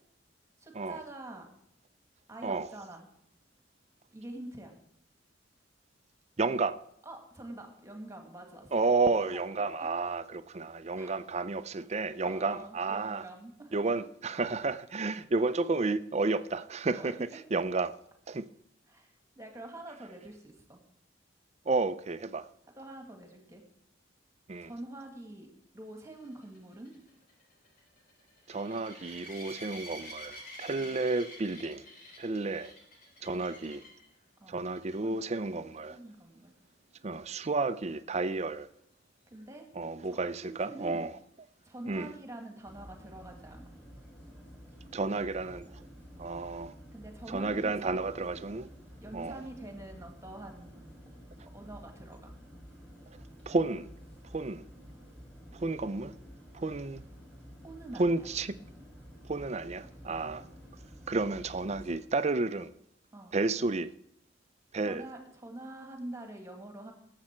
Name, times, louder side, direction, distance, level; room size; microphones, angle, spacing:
voice 1, 0.6-1.5 2.3-3.0 4.1-4.7 7.0-8.7 9.2-9.9 11.0-11.2 12.2-13.8 16.9-17.4 18.9-20.8 22.7-23.6 24.6-25.5 25.7-26.9 34.4-34.6 35.0-36.5 39.3-39.7 40.0-41.1 41.6-43.7 46.9-48.0 49.0-50.8 51.5-52.3 57.6-58.3 60.1-60.3 63.1-63.4 64.8-66.9, right 1 dB, 15° right, 1.9 m, -46 dB
voice 2, 6.4-6.8 8.7-13.2 13.7-17.1 17.5-17.9 18.3-18.5 21.7-22.5 24.5-24.7 28.5-31.8 32.2-32.7 33.2-33.8 34.5-36.0 37.0-38.7 39.8-41.1 41.9-42.1 44.9-45.7 46.2-46.7 47.3-48.7 49.1-49.4 53.5-53.9 54.3-54.6 55.5-56.1 56.5-57.0 58.0-58.5 59.3-60.4 61.1-62.7 63.3-63.9 64.7-65.0, right 3 dB, 35° right, 0.5 m, -31 dB
sound 1, 26.1-34.1 34.6-34.9 35.2-35.3 35.7-35.8 39.4-39.5, equal, 50° left, 3.3 m, -48 dB
sound 2, 42.6-62.0, equal, 5° left, 5.0 m, -51 dB
17.5 x 7.6 x 4.4 m
head